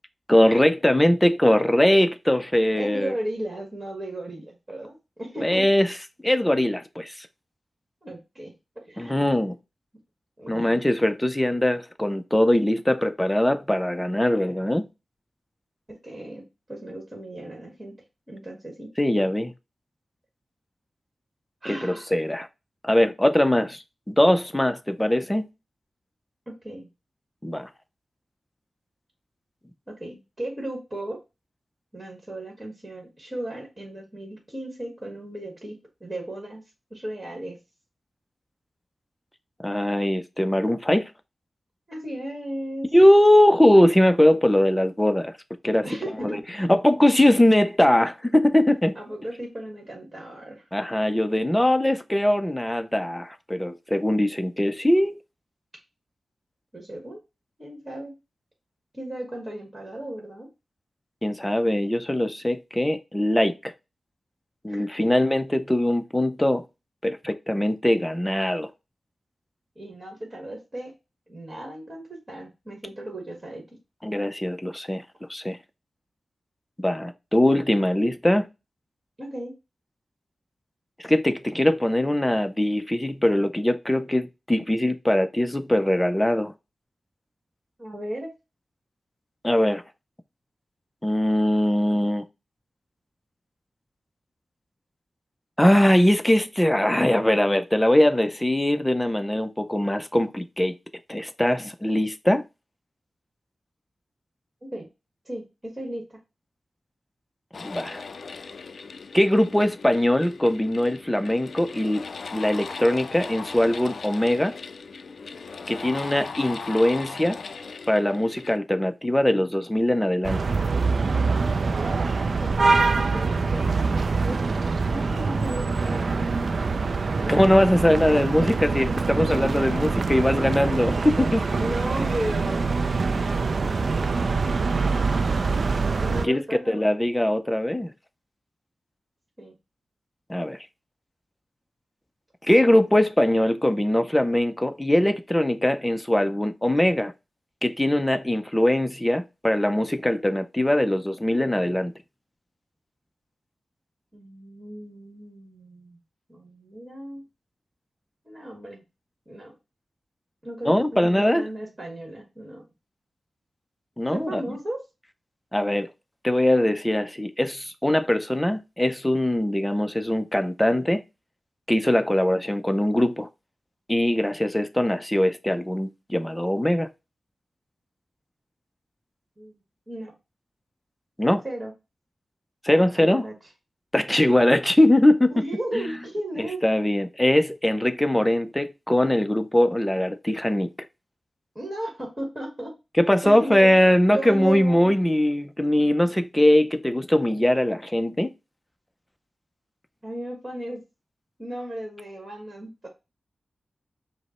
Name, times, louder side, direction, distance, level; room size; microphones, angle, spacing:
voice 1, 0.3-3.1 5.4-5.9 6.2-7.3 9.0-9.6 10.5-14.9 19.0-19.5 21.6-22.5 22.8-25.4 27.4-27.7 39.6-41.1 42.9-45.3 45.6-45.9 46.2-48.9 50.7-55.2 61.2-63.7 64.6-66.6 67.0-68.7 74.0-75.0 75.3-75.6 76.8-78.5 81.0-86.5 89.4-89.8 91.0-92.2 95.6-100.7 101.1-102.4 107.6-108.0 109.1-112.0 112.3-114.5 115.7-117.4 117.9-120.4 127.3-131.5 136.2-136.4 136.7-137.9 140.3-140.6 142.4-147.1 147.6-151.9 160.7-161.5 164.0-164.4 165.5-165.9 166.2-171.0 171.7-173.3 173.9-176.9 181.2-181.4 182.6-183.2 183.9-185.4 185.7-185.8 186.4-190.7 193.0-198.3, left 1 dB, 10° left, 0.5 m, -21 dB
voice 2, 2.8-5.7 8.0-9.3 10.4-10.8 15.9-16.4 16.7-17.9 18.3-18.9 21.6-22.1 26.5-26.9 29.9-31.2 31.9-36.6 36.9-37.6 41.9-42.9 45.8-46.4 48.9-50.7 56.7-57.2 57.6-58.1 58.9-60.5 64.7-65.1 69.7-70.9 71.3-73.6 79.2-79.5 87.8-88.3 104.6-104.9 105.2-106.2 122.4-122.5 123.1-124.5 124.9-126.1 127.2-127.5 131.5-132.8 135.9-136.9 139.4-139.5 154.1-156.0 156.3-157.2 158.2-158.8 159.3-159.5 160.4-162.6 164.1-164.8 179.4-179.5 179.9-180.1 181.4-181.7 182.7-182.8 183.1-183.3 184.2-184.4 185.3-186.6 191.5-192.8 193.2-194.9 200.0-200.8 201.4-202.9, right 1 dB, 25° right, 1.3 m, -35 dB
sound 1, 107.5-118.6, left 4 dB, 70° left, 0.3 m, -38 dB
sound 2, 120.2-136.3, right 4 dB, 60° right, 0.3 m, -24 dB
5.0 x 2.1 x 4.2 m
wide cardioid pair, 105°, 0 cm